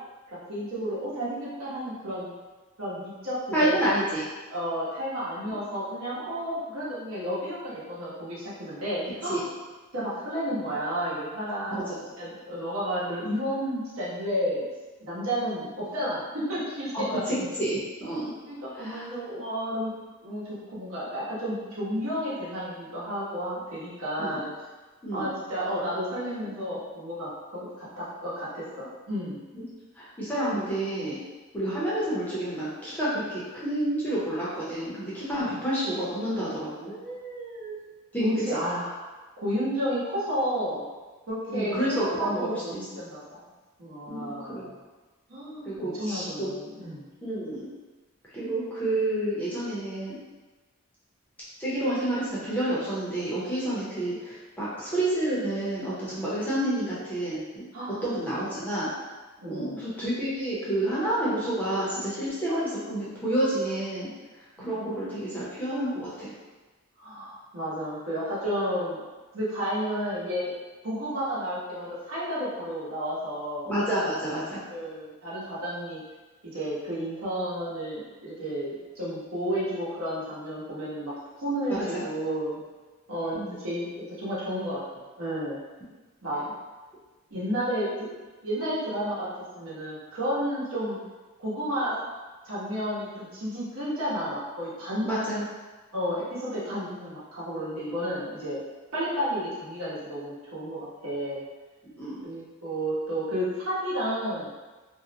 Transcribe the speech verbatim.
그러니까 개인적으로 '어 잘생겼다.'라는 그런 그런 미적 그거를 타입은 아니지. 어 타입은 아니어서 그냥 어 그래도 그냥 여비로만 예뻐서 보기 시작했는데 그치. 진짜 막 설레는 거야. 이 사람 맞아. 진짜 어 너가 말한 대로 이런 진짜 류의 남자는 없잖아. 어 주위에. 그치, 그치. 어. 그러니까 보면서 와 너무 너무 좋고 뭔가 약간 좀 존경의 대상이기도 하고 하 음. 되니까 아 음. 진짜 어 나도 설레면서 본 것 같고 같았 것 같았어. 음. 음. 이 사람 근데 우리가 화면에서 볼 적에는 난 키가 그렇게 큰 줄을 몰랐거든. 근데 키가 한 백팔십오 가 넘는다 하더라고. 되게 어 그치. 크지? 아 고윤정이 커서 음 그렇게 그래서 그런 걸 수도 스펙하고 있어. 생겼나 봐. 음 그래. 와. 그리고 너 엄청나구나. 음. 음. 그리고 그 예전에는 슬기로운 생활에서는 근력이 없었는데 여기에서는 그 막 소리 지르는 어떤 정말 의사 선생님 같은 어떤 분 나오잖아. 어 음. 그래서 되게 그 하나하나 요소가 진짜 실생활에서 보면 보여지는 그런 거를 되게 잘 표현한 것 같아. 맞아. 그 약간 좀 근데 다행인 거는 이게 고구마가 나올 때마다 사이다를 바로 나와서 맞아, 맞아, 맞아. 그 다른 과장이 이제 그 인턴을 이렇게 좀 보호해 주고 그런 장면 보면은 막 손을 맞아. 쥐고 어 진짜 음. 재밌고 정말 좋은 것 같아. 예. 막 옛날에 드 옛날 드라마 같았으면은 그런 좀 고구마 장면이 좀 질질 끌잖아. 막 거의 반 맞아. 어 에피소드의 반 이상을 막 가고 그러는데 이거는 이제 빨리빨리 이게 전개가 돼서 너무 좋은 것 같아. 음음. 그리고 또 그 산이랑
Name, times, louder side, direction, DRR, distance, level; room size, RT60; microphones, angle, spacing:
voice 1, 0.3-2.3 2.8-3.7 4.5-9.4 9.9-14.6 15.0-17.4 18.5-19.9 20.2-24.5 25.1-29.4 35.4-35.6 36.8-37.8 38.2-39.0 39.4-40.8 41.3-43.4 43.8-44.7 45.3-47.0 57.7-58.1 59.4-59.8 64.6-64.9 67.0-69.0 69.3-70.5 70.8-73.7 74.7-76.0 76.5-81.1 81.4-82.6 83.1-84.8 85.2-85.6 86.2-86.5 87.3-88.1 88.4-89.3 89.5-91.0 91.4-92.0 92.4-95.2 95.9-98.6 98.9-101.4 102.2-104.5, equal, 80° right, -9 dB, 0.9 m, -32 dB
voice 2, 3.5-4.2 5.5-5.6 9.3-9.4 11.7-12.1 16.9-18.3 18.8-19.0 24.2-24.3 25.0-25.3 29.5-29.6 30.0-31.2 31.5-36.9 38.1-38.3 38.5-38.6 41.5-42.6 44.1-44.7 45.6-46.5 47.2-47.7 48.3-50.2 51.6-57.6 58.0-58.9 59.5-64.1 64.6-66.3 73.6-74.6 81.7-82.0 83.3-83.5 95.0-95.4 102.0-102.1, right 1 dB, 10° left, -10 dB, 0.6 m, -29 dB
2.4 x 2.0 x 2.8 m, 1.3 s
head